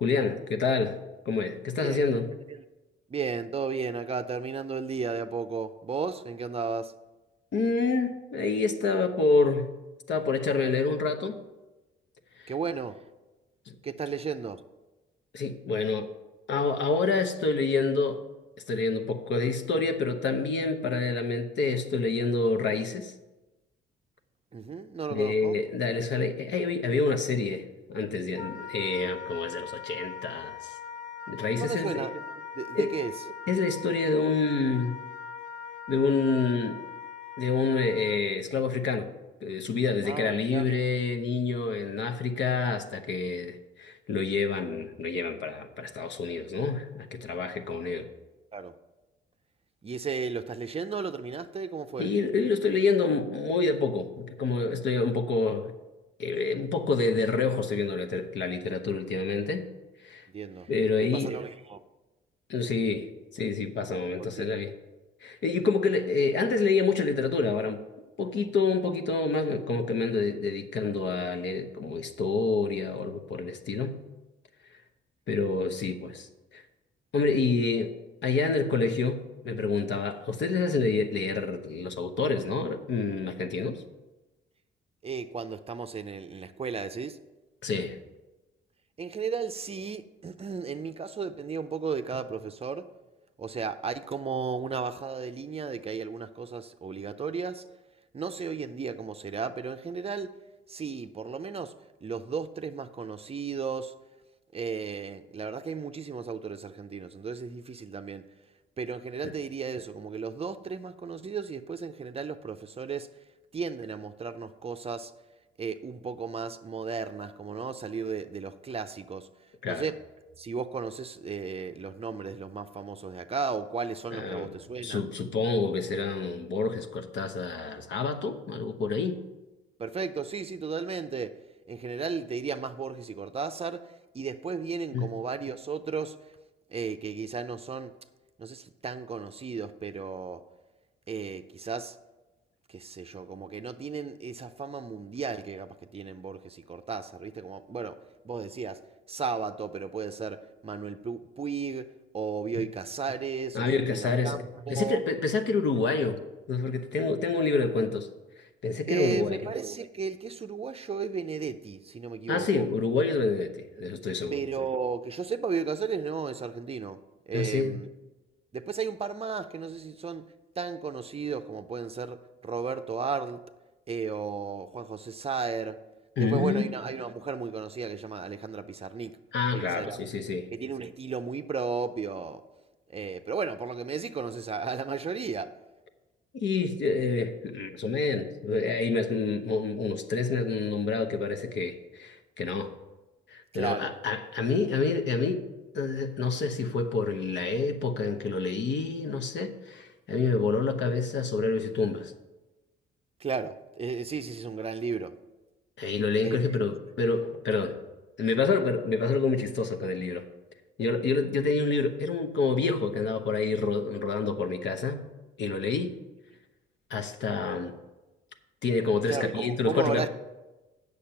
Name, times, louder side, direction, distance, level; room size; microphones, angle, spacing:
voice 1, 0.0-1.0 1.2-2.3 7.5-9.7 10.1-11.4 12.4-12.5 13.7-13.8 15.3-16.1 16.5-18.2 18.7-23.1 25.1-30.7 31.3-32.0 32.7-33.0 33.5-35.0 35.9-36.8 37.4-39.1 39.4-48.1 52.0-55.7 56.2-59.7 60.0-60.3 60.7-61.3 62.5-64.7 65.2-67.8 68.2-74.0 75.3-76.6 77.1-77.9 78.2-83.8 87.6-88.0 109.2-109.3 119.6-119.8 124.1-124.5 124.8-129.2 134.9-135.1 153.5-154.4 154.7-156.2 156.5-158.1 158.6-159.4 162.3-164.4 167.3-167.8 176.2-176.6 179.3-180.5 186.3-192.7 193.3-195.4 195.7-202.1 205.8-207.8 208.2-210.3 210.8-215.1 215.4-215.9 216.9-217.8 218.6-220.1, left 4 dB, 65° left, 0.9 m, -28 dB
voice 2, 3.1-6.9 12.5-13.0 13.8-14.6 24.5-25.6 31.6-32.2 32.5-33.2 40.0-40.8 48.5-48.7 49.8-52.1 60.3-60.7 61.0-61.8 63.9-64.6 85.0-87.2 89.0-92.9 93.4-97.6 98.1-100.3 100.7-101.7 102.0-103.9 104.5-108.2 108.8-113.1 113.5-115.1 115.6-119.3 119.7-120.0 120.4-125.0 129.8-131.3 131.7-133.8 134.1-136.2 136.7-137.9 138.4-140.4 141.1-142.0 142.7-148.0 148.2-148.8 149.1-150.4 150.6-151.9 152.1-155.0 158.9-162.7 164.3-167.0 167.3-167.9 168.5-170.2 170.6-173.4 173.9-175.8 176.2-179.2 179.5-180.0 180.5-182.4 182.9-185.5 193.5-193.9 203.2-205.1 206.2-206.6 219.1-220.1, right 5 dB, 30° right, 0.5 m, -34 dB
Wind instrument woodwind instrument, 28.3-38.2, left 7 dB, 40° left, 0.7 m, -41 dB
8.5 x 6.6 x 5.7 m
cardioid pair, 90°, 20 cm